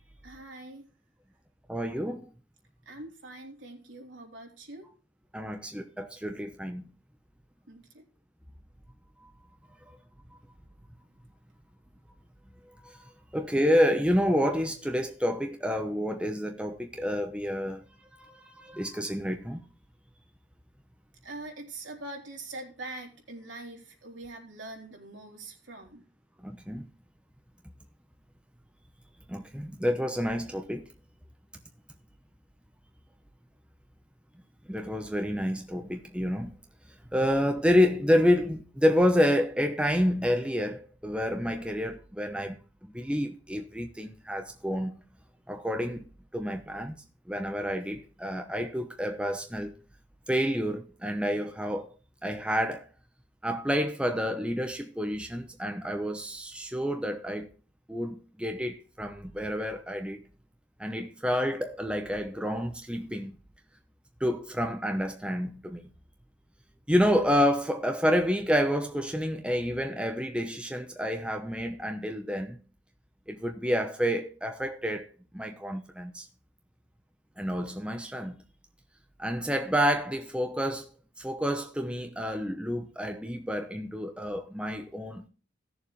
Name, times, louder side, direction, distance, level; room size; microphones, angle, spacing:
voice 1, 0.2-0.9 2.9-4.9 7.7-8.1 11.0-11.1 21.2-26.1, right 2 dB, 75° right, 3.7 m, -43 dB
voice 2, 1.7-2.3 5.3-6.9 12.8-17.8 18.2-19.6 26.4-26.9 29.3-30.9 34.7-36.5 37.1-42.6 42.8-45.0 45.5-46.0 46.3-49.7 50.3-51.9 52.2-52.9 53.4-57.5 57.9-60.2 60.8-63.4 64.2-65.9 66.9-72.6 73.3-75.1 75.3-76.2 77.4-78.4 79.2-80.9 81.2-85.3, equal, 5° right, 0.8 m, -29 dB
17.0 x 7.0 x 3.1 m
head